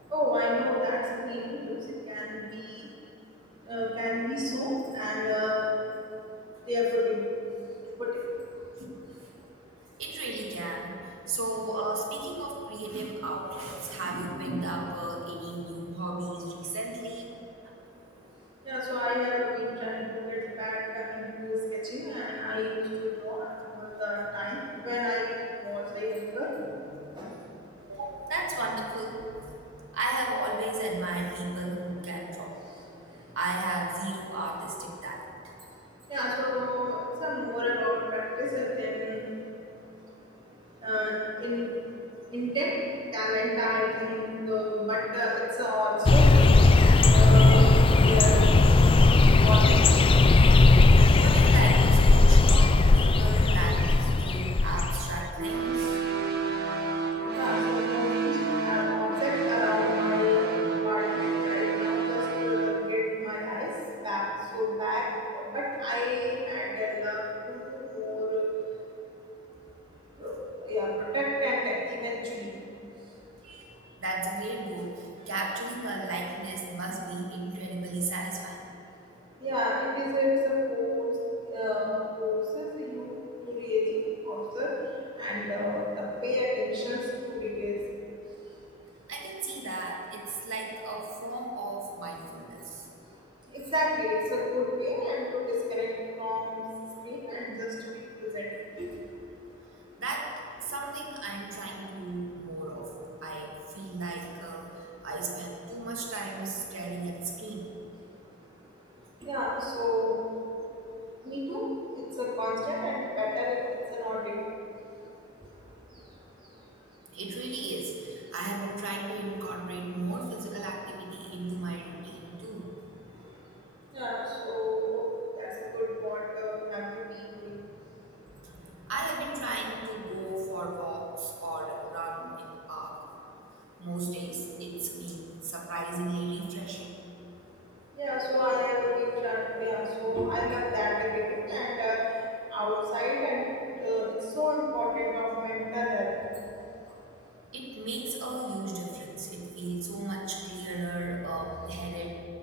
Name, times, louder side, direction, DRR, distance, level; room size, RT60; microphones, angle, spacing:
voice 1, 0.1-1.7 2.1-2.8 3.7-5.7 6.7-7.2 8.0-8.1 18.6-21.6 21.8-24.6 24.8-25.3 25.6-26.5 27.2-27.3 36.1-39.2 40.8-41.7 42.3-42.7 43.1-47.6 48.0-48.3 48.8-49.0 49.4-49.8 57.3-60.4 60.8-63.7 64.0-64.2 64.5-65.0 65.3-68.4 70.2-72.5 79.4-81.1 81.5-83.2 83.4-84.0 84.3-84.7 85.2-87.0 87.3-87.7 93.5-95.9 96.2-96.6 97.0-97.7 98.3-98.4 98.8-98.9 109.2-110.1 111.2-111.7 112.2-114.3 123.9-125.0 125.4-127.4 138.0-142.0 142.5-143.4 143.8-144.1 144.3-146.1, left 1 dB, 25° right, -5 dB, 3.3 m, -30 dB
voice 2, 10.0-17.3 17.6-17.7 26.9-27.0 27.9-29.4 29.9-32.5 33.4-35.5 51.2-56.0 73.4-78.6 89.1-92.8 100.0-102.9 103.2-107.7 117.1-122.8 127.5-127.7 128.4-133.0 133.8-136.9 147.5-152.1, right 2 dB, 90° right, -1 dB, 2.4 m, -35 dB
sound 1, 46.1-55.2, left 3 dB, 25° left, 0.3 m, -18 dB
sound 2, 55.4-62.7, right 5 dB, 50° right, 1.2 m, -29 dB
14.0 x 9.8 x 6.3 m, 2.9 s
head